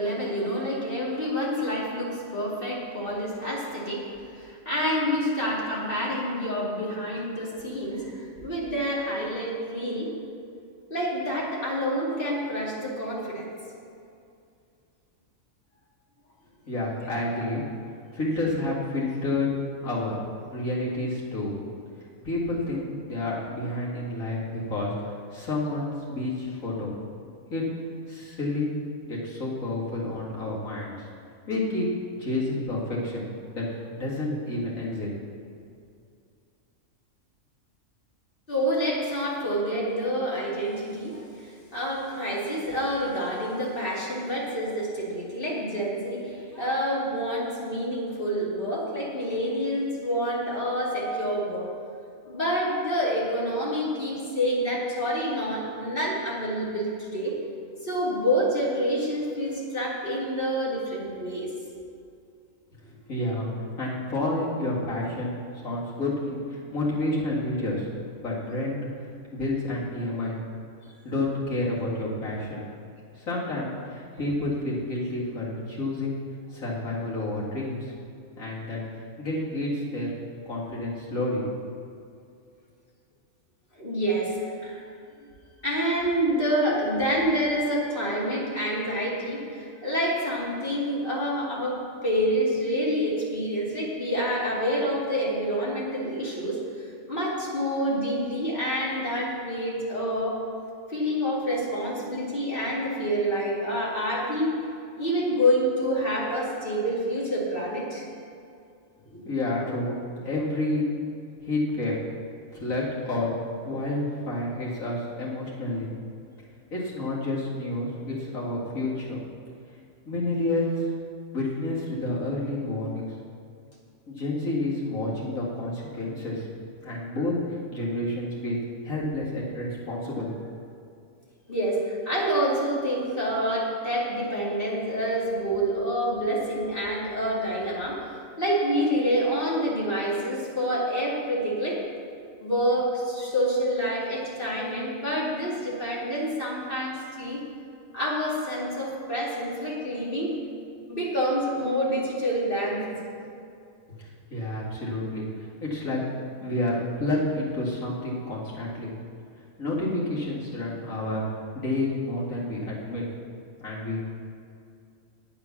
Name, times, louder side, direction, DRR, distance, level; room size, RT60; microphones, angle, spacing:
voice 1, 0.0-4.0 4.3-10.2 10.9-13.5 17.1-17.5 38.5-51.7 52.3-57.4 57.8-61.5 83.7-84.8 85.6-100.4 100.9-104.6 105.0-108.1 131.5-138.1 138.4-141.8 142.4-147.4 147.9-150.4 150.9-153.3, equal, 40° left, -5 dB, 2.6 m, -27 dB
voice 2, 16.7-17.6 18.1-19.5 19.8-20.2 20.5-21.6 22.2-26.9 27.5-27.6 28.1-28.7 29.1-31.1 31.5-31.9 32.2-33.2 33.5-33.6 34.0-35.1 62.9-65.3 65.6-67.9 68.2-68.8 69.3-70.4 71.0-72.6 73.1-76.2 76.5-77.9 78.4-78.8 79.2-80.1 80.5-81.7 109.1-110.9 111.4-111.9 112.5-113.3 113.6-115.9 116.7-119.2 120.1-120.9 121.3-123.1 124.1-126.5 126.8-127.3 127.7-128.6 128.8-130.5 154.0-155.3 155.6-156.0 156.4-158.9 159.6-163.0 163.6-164.0, left 2 dB, 75° left, -5 dB, 2.7 m, -29 dB
9.9 x 8.6 x 6.0 m, 2.4 s
omnidirectional pair, 1.4 m